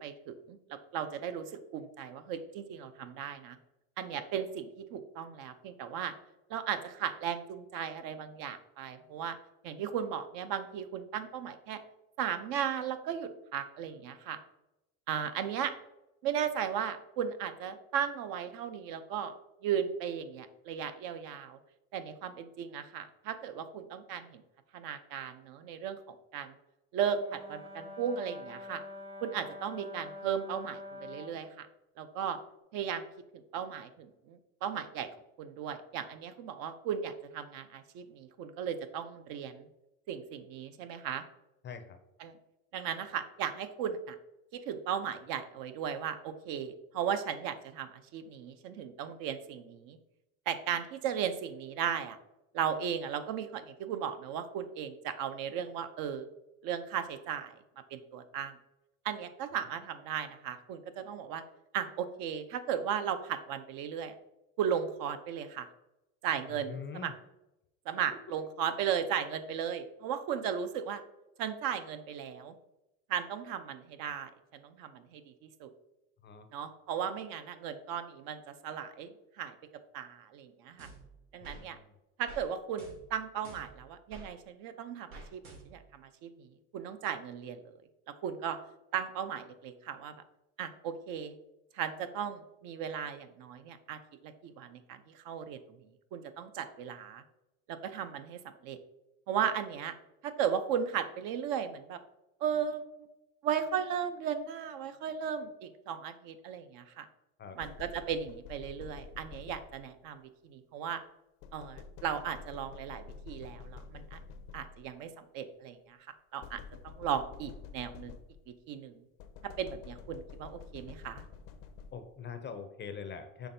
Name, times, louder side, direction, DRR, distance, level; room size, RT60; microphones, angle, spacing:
voice 1, 0.0-3.6 4.0-6.1 6.5-9.4 9.6-11.8 12.2-14.4 15.1-15.7 16.2-19.3 19.6-21.6 21.9-24.4 24.7-26.0 26.3-26.5 26.9-28.8 29.2-31.7 32.0-32.4 32.7-33.1 33.5-35.1 35.4-39.6 40.1-41.2 42.2-42.4 42.7-44.2 44.5-50.0 50.5-52.2 52.5-56.3 56.6-57.6 57.9-58.5 59.0-61.4 61.7-64.1 64.6-65.7 66.2-67.1 67.9-71.0 71.4-72.5 73.1-75.7 76.5-79.1 79.4-79.6 79.9-80.9 81.3-81.8 82.2-87.7 88.2-88.6 88.9-90.1 90.6-91.4 91.7-95.6 96.1-97.2 97.7-98.8 99.3-100.0 100.2-102.0 102.4-102.8 103.4-107.1 107.6-111.0 111.5-114.2 114.5-116.0 116.3-118.2 118.7-119.0 119.4-121.2, right 8 dB, 55° right, 10 dB, 0.6 m, -36 dB
Brass instrument, 27.1-31.4, left 2 dB, 15° right, 0.6 m, -45 dB
voice 2, 41.6-42.0 66.5-67.1 76.2-76.5 81.4-81.9 107.4-107.6 121.9-123.5, left 6 dB, 25° left, 7 dB, 0.5 m, -43 dB
sound 1, 80.8-81.6 82.3-82.5 82.8-84.3 85.1-85.9, right 2 dB, 90° right, 1.2 m, -50 dB
sound 2, 107.6-110.1 111.4-115.0 116.4-118.6 119.2-122.3, left 6 dB, 70° left, 0.6 m, -49 dB
5.9 x 3.3 x 2.6 m, 0.92 s
hypercardioid pair, 85°, 41 cm